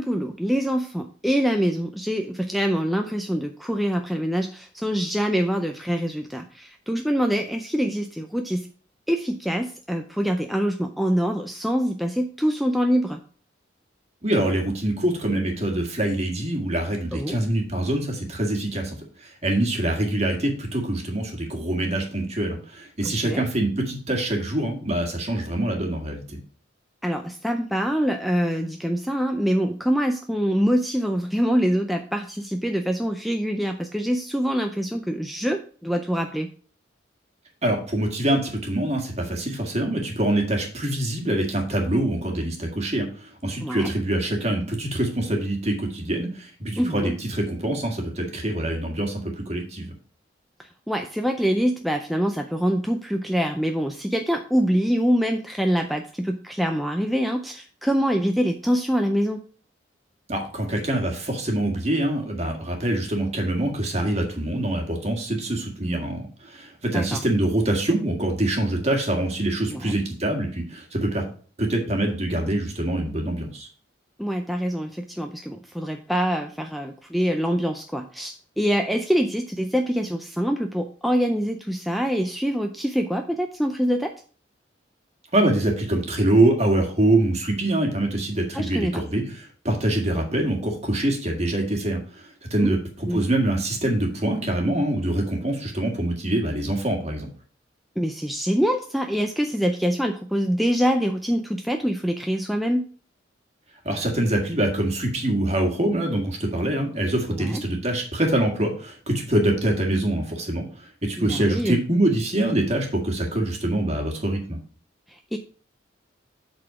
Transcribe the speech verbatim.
boulot, les enfants et la maison, j'ai vraiment l'impression de courir après le ménage sans jamais voir de vrais résultats. Donc je me demandais, est-ce qu'il existe des routines efficaces euh, pour garder un logement en ordre sans y passer tout son temps libre? Oui, alors les routines courtes comme la méthode Fly Lady ou la règle des Oh, quinze minutes par zone, ça c'est très efficace en fait. Elle mise sur la régularité plutôt que justement sur des gros ménages ponctuels, hein. Et si chacun ok. fait une petite tâche chaque jour, hein, bah ça change vraiment la donne en réalité. Alors, ça me parle, euh, dit comme ça, hein, mais bon, comment est-ce qu'on motive vraiment les autres à participer de façon régulière? Parce que j'ai souvent l'impression que je dois tout rappeler. Alors pour motiver un petit peu tout le monde, hein, c'est pas facile forcément, mais tu peux rendre les tâches plus visibles avec un tableau ou encore des listes à cocher, hein. Ensuite, tu Ouais. attribues à chacun une petite responsabilité quotidienne, et puis tu feras des Mhm. petites récompenses, hein, ça peut peut-être créer voilà, une ambiance un peu plus collective. Ouais, c'est vrai que les listes, bah, finalement, ça peut rendre tout plus clair. Mais bon, si quelqu'un oublie ou même traîne la patte, ce qui peut clairement arriver, hein, comment éviter les tensions à la maison? Alors, quand quelqu'un va forcément oublier, hein, eh ben, rappelle justement calmement que ça arrive à tout le monde, hein. L'important, c'est de se soutenir, hein. En fait, un D'accord. système de rotation ou encore d'échange de tâches, ça rend aussi les choses plus Ouais. équitables et puis ça peut per- peut-être permettre de garder justement une bonne ambiance. Ouais, t'as raison, effectivement, parce que bon, faudrait pas euh, faire euh, couler l'ambiance, quoi. Et euh, est-ce qu'il existe des applications simples pour organiser tout ça et suivre qui fait quoi, peut-être, sans prise de tête? Ouais, bah, des applis comme Trello, Our Home ou Sweepy, hein, ils permettent aussi Ah, je d'attribuer des connais pas. corvées, partager des rappels ou encore cocher ce qui a déjà été fait, hein. Certaines euh, proposent Mhm. même un système de points carrément, hein, ou de récompenses justement pour motiver bah, les enfants par exemple. Mais c'est génial ça! Et est-ce que ces applications, elles proposent déjà des routines toutes faites ou il faut les créer soi-même? Alors certaines applis bah, comme Sweepy ou How Home, là, dont je te parlais, hein, elles offrent des Ouais, listes de tâches prêtes à l'emploi que tu peux adapter à ta maison hein, forcément. Et tu peux aussi merveilleux. ajouter ou modifier hein, des tâches pour que ça colle justement bah, à votre rythme. Et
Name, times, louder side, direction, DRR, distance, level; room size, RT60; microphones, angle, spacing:
voice 1, 0.0-8.7 9.1-13.2 17.1-17.4 23.0-23.5 27.0-36.5 43.6-43.9 46.8-47.1 50.6-59.4 66.9-67.2 69.7-70.0 74.2-84.1 88.5-88.9 92.6-92.8 93.1-93.2 98.0-102.9 107.3-107.6 111.2-111.8 115.1-115.4, equal, ahead, 4 dB, 0.4 m, -25 dB
voice 2, 14.2-26.4 37.6-49.9 60.3-71.2 71.6-73.7 85.3-97.3 103.8-114.6, right 1 dB, 35° right, 2 dB, 1.8 m, -25 dB
7.7 x 4.1 x 5.8 m, 0.43 s
head